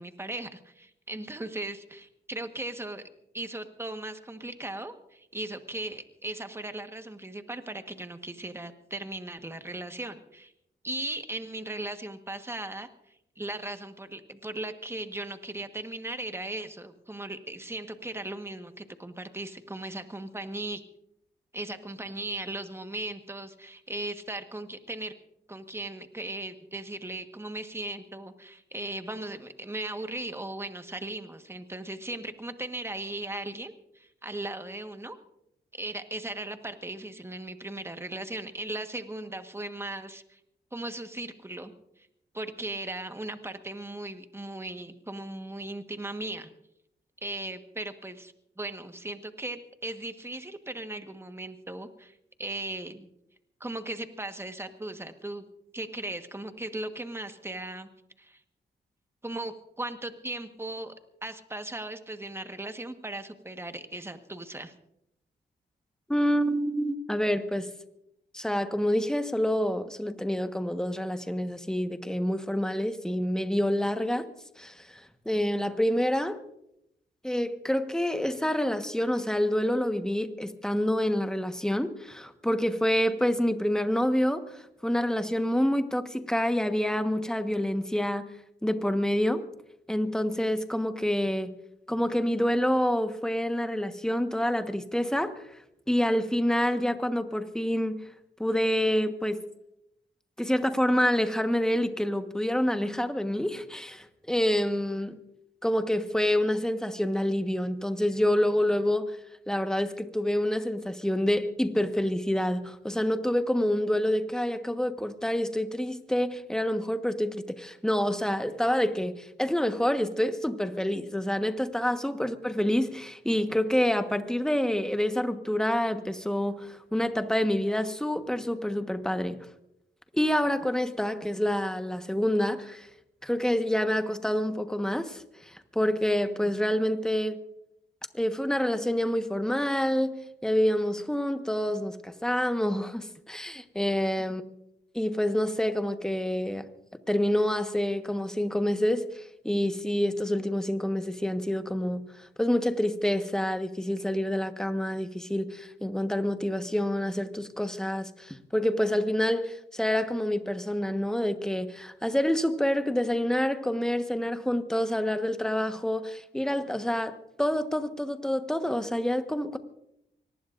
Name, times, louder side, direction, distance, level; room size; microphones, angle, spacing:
voice 1, 0.0-3.0 3.3-10.5 10.8-20.8 21.5-25.1 25.5-35.2 35.7-40.4 40.7-42.1 42.3-46.5 47.2-53.1 53.6-55.5 55.7-57.9 58.2-58.4 59.2-60.9 61.2-64.7 144.3-144.5, right 2 dB, 15° right, 1.4 m, -37 dB
voice 2, 66.1-67.7 68.3-74.3 74.6-76.4 77.2-88.3 88.6-89.4 89.9-91.5 91.9-95.5 95.9-98.0 98.4-99.4 100.4-105.2 105.6-109.1 109.5-129.4 130.1-132.9 133.2-137.4 138.1-144.4 144.9-146.7 147.1-169.6, equal, 5° left, 1.3 m, -27 dB
25.0 x 19.5 x 2.6 m
cardioid pair, 70°, 18 cm